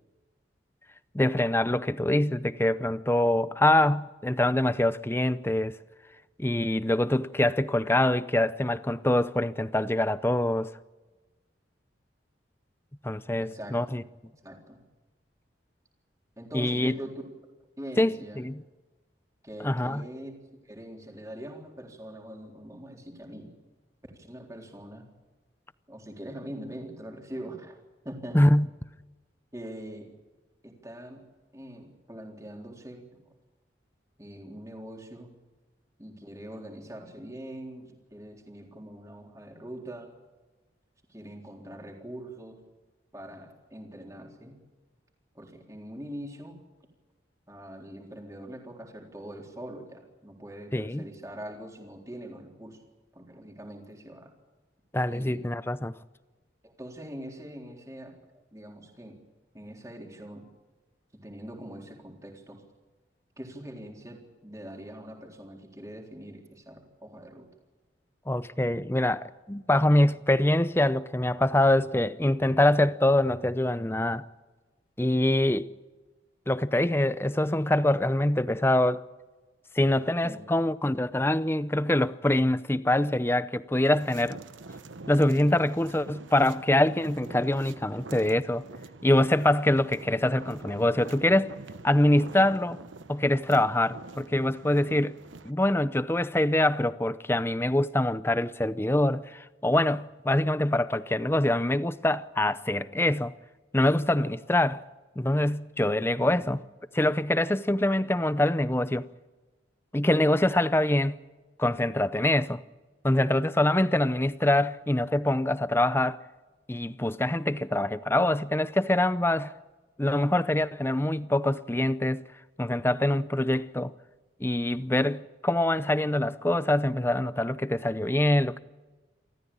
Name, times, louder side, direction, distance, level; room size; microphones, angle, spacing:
voice 1, 1.1-5.8 6.4-10.7 13.0-14.0 16.5-16.9 18.0-18.6 19.6-20.1 28.3-28.7 50.7-51.0 54.9-55.9 68.3-74.3 75.0-75.7 76.5-79.0 79.7-84.4 85.1-88.7 89.0-91.5 91.8-92.8 93.1-95.2 95.4-103.3 103.7-104.8 105.2-106.6 106.9-109.1 109.9-111.2 111.6-112.6 113.0-116.2 116.7-119.5 120.0-122.2 122.6-123.9 124.4-128.6, left 1 dB, 10° left, 0.6 m, -24 dB
voice 2, 13.4-14.0 14.4-14.8 16.4-17.2 17.8-18.4 19.4-20.3 20.6-23.5 24.2-25.1 25.9-27.8 28.0-28.4 29.5-30.1 30.6-31.2 31.5-33.2 34.2-35.3 36.0-40.1 41.1-42.6 43.1-44.6 45.3-46.6 47.5-52.8 53.1-54.3 55.1-55.5 56.6-58.1 58.5-59.2 59.5-60.5 61.1-62.6 63.4-67.5 80.2-80.4 106.2-106.5, right 1 dB, 15° right, 3.8 m, -43 dB
sound 1, 83.8-95.5, right 3 dB, 85° right, 1.1 m, -46 dB
28.5 x 14.0 x 8.7 m
head